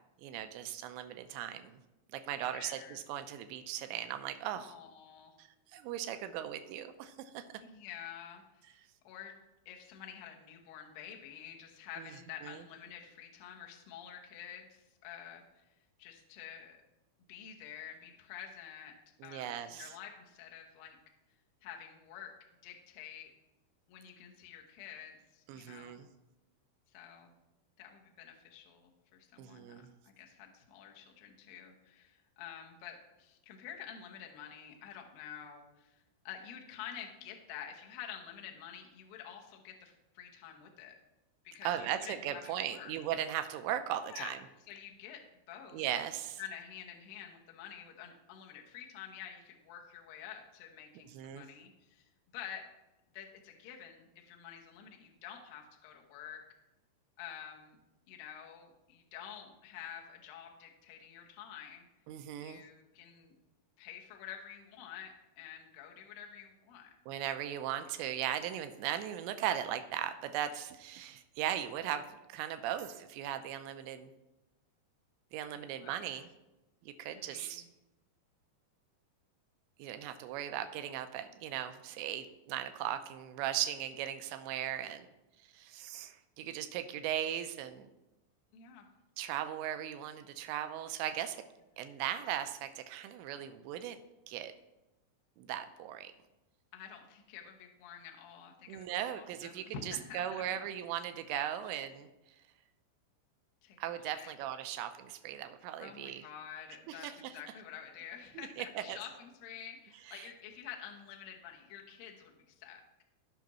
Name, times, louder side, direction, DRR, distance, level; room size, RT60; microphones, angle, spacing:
voice 1, 0.2-1.8 2.1-4.8 5.4-7.5 12.0-12.1 12.4-12.6 19.2-19.9 25.5-26.1 29.4-29.9 41.6-44.4 45.7-46.4 51.1-51.5 62.1-62.6 67.1-74.1 75.3-76.3 76.8-77.6 79.8-85.1 85.5-87.9 89.2-91.4 91.8-94.0 94.3-94.5 95.4-96.1 98.7-102.1 103.8-106.2 106.9-107.3 108.4-109.0 110.1-110.3, right 11 dB, 85° right, 9 dB, 2.7 m, -38 dB
voice 2, 2.3-3.0 4.6-5.4 7.6-8.8 9.0-9.4 9.7-15.4 16.0-16.8 17.3-21.0 21.6-22.3 22.6-23.3 23.9-26.0 26.9-27.3 27.8-36.0 36.3-41.0 41.4-42.9 44.1-44.3 44.7-45.9 46.4-52.7 53.1-56.4 57.2-57.8 58.1-61.9 62.4-63.4 63.8-66.9 75.5-76.2 77.1-77.6 88.5-88.9 96.7-100.7 101.6-101.8 103.6-103.8 104.1-104.3 105.8-113.0, left 9 dB, 75° left, 1 dB, 2.1 m, -49 dB
17.0 x 5.8 x 3.0 m, 0.98 s
omnidirectional pair, 5.5 m